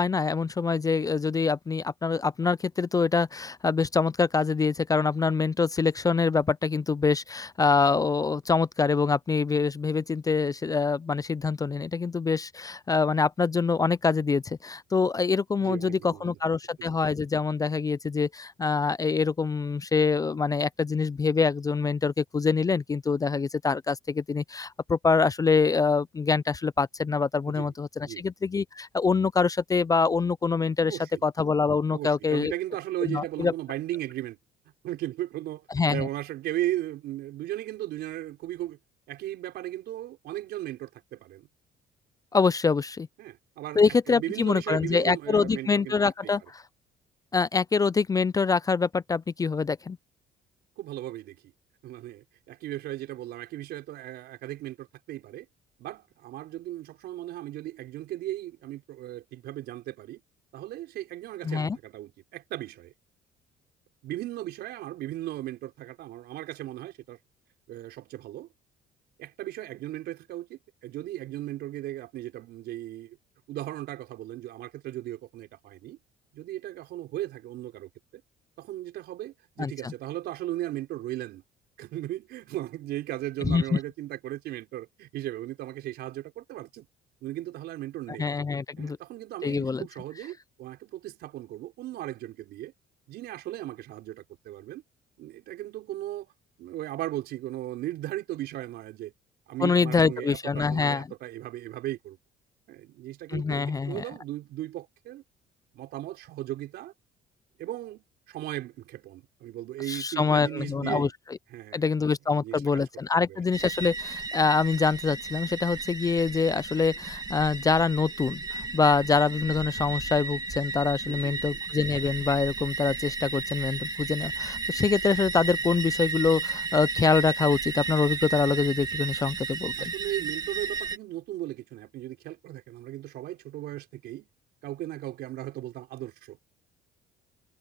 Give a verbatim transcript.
হয় না এমন সময় যে এ যদি আপনি আপনার আপনার ক্ষেত্রে তো এটা আ বেশ চমৎকার কাজে দিয়েছে। কারণ আপনার মেন্টর সিলেকশন এর ব্যাপারটা কিন্তু বেশ আ ও চমৎকার এবং আপনি বেশ ভেবেচিন্তে সে আ মানে সিদ্ধান্ত নেন। এটা কিন্তু বেশ আ মানে আপনার জন্য অনেক কাজে দিয়েছে। তো আ এরকমও জি, জি, যদি কখনো কারোর সাথে হয় যে যেমন দেখা গিয়েছে যে আ এ এরকম সে মানে একটা জিনিস ভেবে একজন মেন্টরকে খুঁজে নিলেন কিন্তু দেখা গেছে তার কাছ থেকে তিনি আ প্রপার আসলে আ জ্ঞানটা আসলে পাচ্ছেন না বা তার জি, মনের মতো হচ্ছে না। জি। সেক্ষেত্রে কি আ অন্য কারো সাথে বা অন্য কোনো মেন্টরের সাথে অবশ্যই, কথা বলা বা অন্য অবশ্যই। কাউকে কারণ এটা কিন্তু আসলে ওই যে যেটা এই বললাম কোন ব্যাপারটা বাইন্ডিং এগ্রিমেন্ট কিন্তু কোন হ্যাঁ, অ্যা হ্যাঁ। ওনার স কেউই উম দুজনেই কিন্তু দুজনের খুবই, খুবই একই ব্যাপারে কিন্তু অনেকজন মেন্টর থাকতে পারেন। অবশ্যই, অবশ্যই। হ্যাঁ? আবার তো এক্ষেত্রে একটা আপনি কি বিভিন্ন মনে বিষয়ে করেন যে বিভিন্ন একের অ্যা অধিক মেন্টর মেন্টর কিন্তু রাখাটা থাকতেই পারে। আ একের অধিক মেন্টর রাখার ব্যাপারটা আপনি কিভাবে দেখেন? খুব ভালোভাবেই দেখি। মানে একই বিষয়ে যেটা বললাম, একই বিষয়ে তো এ একাধিক মেন্টর থাকতেই পারে। বাট আমার যদি সবসময় মনে হয় আমি যদি একজনকে দিয়েই আমি প্র অ্যা ঠিকভাবে জানতে পারি, তাহলে সেই একজনের কাছেই হ্যাঁ, আমার থাকাটা উচিত। একটা বিষয়ে। বিভিন্ন বিষয়ে আমার বিভিন্ন মেন্টর থাকাটা আমার আমার কাছে মনে হয় সেটা অ্যা সবচেয়ে ভালো। একটা বিষয় একজন মেন্টরই থাকা উচিত। যদি একজন মেন্টরকে দিয়ে আপনি যেটা যেই উদাহরণটার কথা বললেন যে আমার ক্ষেত্রে যদিও কখনো এটা হয়নি। যদি এটা কখনো হয়ে থাকে অন্য কারো ক্ষেত্রে, তখন যেটা হবে যে ঠিক আচ্ছা। আছে তাহলে তো আসলে উনি আর মেন্টর রইলেন না। কারণ উনি যেই কাজের জন্য আমি উনাকে চিন্তা করেছি মেন্টর হিসেবে উনি তো আমাকে সেই সাহায্যটা করতে পারছেন। উনি কিন্তু তাহলে আর মেন্টর নেই। হ্যাঁ, হ্যাঁ, এটা কিন্তু তখন কিন্তু আমি ঠিকই খুব বলেছেন। সহজেই ওনাকে প্রতিস্থাপন করব অন্য আরেকজনকে দিয়ে, যিনি আসলেই আমাকে সাহায্যটা করতে পারবেন। উম এটা কিন্তু কোনো ওই আবার বলছি কোনো নির্ধারিত বিষয় নয় যে আমি কোন উনার নির্ধারিত সঙ্গে বিষয় এতটা না। সময় হ্যাঁ, এতটা এভাবে, এভাবেই করব। হ্যাঁ, জিনিসটা কিন্তু হ্যাঁ, হ্যাঁ, একটু হ্যাঁ। হলেও দুই, দুই পক্ষের মতামত, সহযোগিতা এবং সময় ক্ষেপণ। আমি বলব এই তিন টা সময়ের জিনিস যেমন দিয়েই অবশ্যই। হ্যাঁ, এটা কিন্তু বেশ চমৎকার জিনিসটা কাজ বলেছেন। করতে হবে আরেকটা জিনিস আরকি। আসলে আ আমি জানতে চাচ্ছিলাম সেটা হচ্ছে গিয়ে যে আসলে আ যারা নতুন বা যারা বিভিন্ন ধরনের সমস্যায় ভুগছেন তারা আসলে জি, জি। মেন্টর খুঁজে নেবেন বা এরকম তারা চেষ্টা করছেন মেন্টর খুঁজে নেওয়ার। তো সেক্ষেত্রে আসলে তাদের কোন বিষয়গুলো আ খেয়াল রাখা উচিত? আপনার অভিজ্ঞতার আলোকে যদি একটুখানি সংক্ষেপে বলতেন। আসলে এই মেন্টরের ব্যাপারটা কিন্তু নতুন বলে কিছু নাই। আপনি যদি খেয়াল করে দেখেন আমরা কিন্তু সবাই ছোট বয়স থেকেই কাউকে না কাউকে আমরা হয়তো বলতাম আদর্শ।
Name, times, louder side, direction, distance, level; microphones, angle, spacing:
voice 1, 0.0-32.5 33.0-33.5 35.7-36.1 42.3-43.1 43.8-46.6 47.3-50.0 61.4-61.8 79.6-79.9 83.4-83.8 88.2-89.0 89.4-89.9 99.6-101.1 103.3-104.0 109.9-111.1 111.7-129.8, left 4 dB, 20° left, 0.4 m, -25 dB
voice 2, 15.6-16.3 16.8-16.9 27.5-27.7 28.0-28.2 30.9-31.2 31.9-34.4 34.8-38.8 39.1-41.5 43.2-46.0 46.2-46.3 50.8-51.5 51.8-55.5 55.8-60.2 60.5-62.9 64.0-67.2 67.7-68.5 69.2-73.2 73.5-76.0 76.3-78.2 78.6-81.4 81.8-86.9 87.2-88.3 88.8-92.7 93.1-94.8 95.2-96.3 96.6-99.1 99.5-102.2 102.7-105.2 105.7-106.9 107.6-111.1 111.5-112.8 113.3-113.4 121.1-121.6 129.8-134.3 134.6-136.4, right 14 dB, 75° right, 5.1 m, -36 dB
sound 1, 113.5-131.0, right 4 dB, 25° right, 1.9 m, -33 dB
cardioid pair, 110°, 17 cm